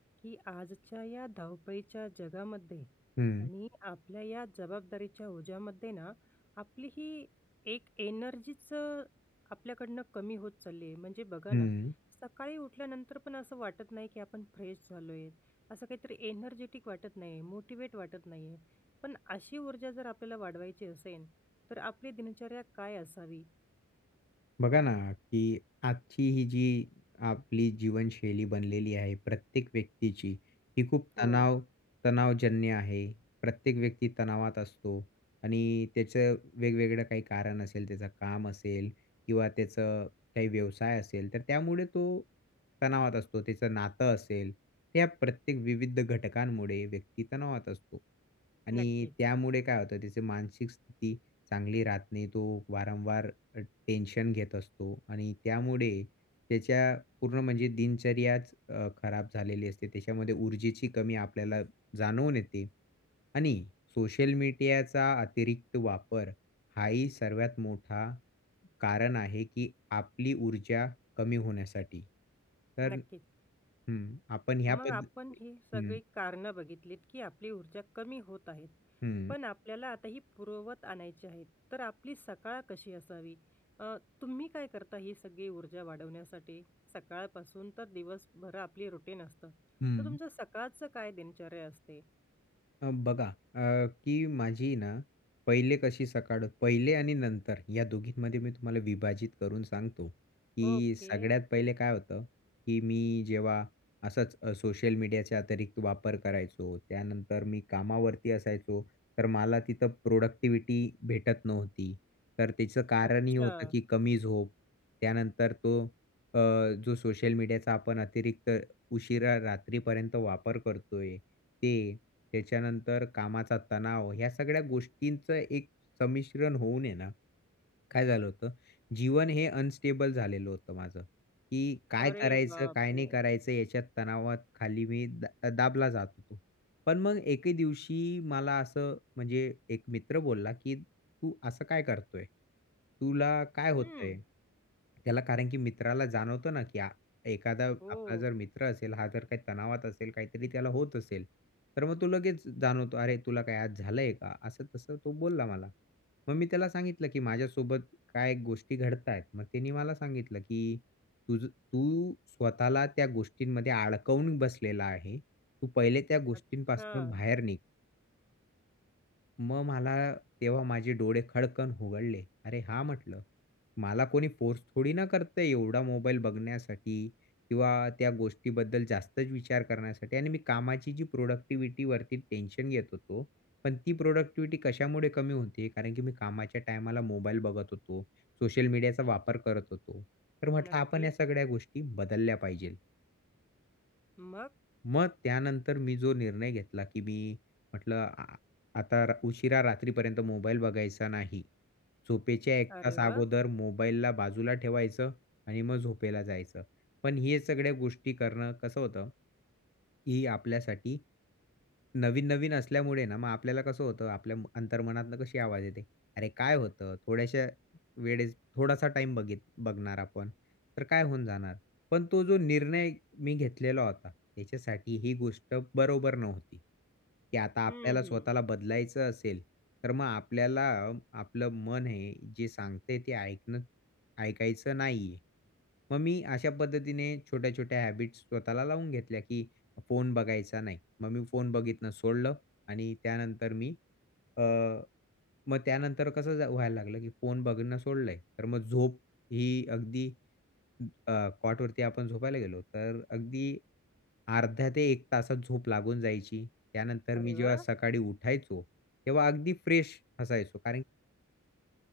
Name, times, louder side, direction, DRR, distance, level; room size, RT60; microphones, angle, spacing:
voice 1, 0.2-2.9 3.4-6.2 6.6-7.3 7.6-9.1 9.5-11.7 12.2-15.4 15.7-18.7 19.0-21.3 21.7-23.5 31.2-31.5 48.7-49.1 72.8-73.2 74.7-78.7 79.3-83.4 83.8-86.7 86.9-89.6 90.0-92.0 100.6-101.3 113.4-113.8 132.0-133.2 143.7-144.2 147.8-148.2 166.8-167.2 190.6-191.1 194.2-194.5 202.7-203.3 227.7-228.3 257.1-257.7, left 1 dB, 10° left, 3.6 m, -44 dB
voice 2, 3.2-3.5 11.5-11.9 24.6-26.9 27.2-30.4 30.8-31.6 32.0-33.1 33.4-35.0 35.4-38.9 39.3-40.1 40.4-42.2 42.8-44.5 44.9-47.8 48.7-50.8 51.0-51.2 51.5-56.1 56.5-62.7 63.3-63.7 64.0-66.3 66.8-68.2 68.8-72.0 72.8-73.0 73.9-75.0 75.7-76.0 79.0-79.3 89.8-90.2 92.8-95.0 95.5-100.1 100.6-102.3 102.7-103.7 104.0-108.8 109.2-111.9 112.4-114.5 115.0-115.9 116.3-121.2 121.6-122.0 122.3-125.7 126.0-127.1 127.9-128.5 128.9-131.0 131.5-136.1 136.9-140.8 141.2-142.3 143.0-144.2 145.1-146.9 147.2-151.2 151.8-155.7 156.3-157.8 158.1-160.8 161.3-165.2 165.6-167.6 169.4-173.2 173.8-177.1 177.5-183.3 183.6-188.0 188.4-190.0 190.4-192.8 194.8-197.4 197.9-198.4 198.7-201.4 202.1-205.1 205.5-206.7 207.0-209.1 210.1-211.0 211.9-215.8 216.2-217.5 218.0-220.3 220.8-221.6 221.9-224.0 224.4-226.4 227.3-229.4 229.8-233.6 234.2-235.2 235.9-239.5 239.9-242.4 242.7-243.8 244.4-244.9 245.5-249.0 249.3-250.1 250.8-253.6 254.3-256.5 256.7-258.6 259.1-260.8, left 3 dB, 50° left, 1.1 m, -32 dB
open air
head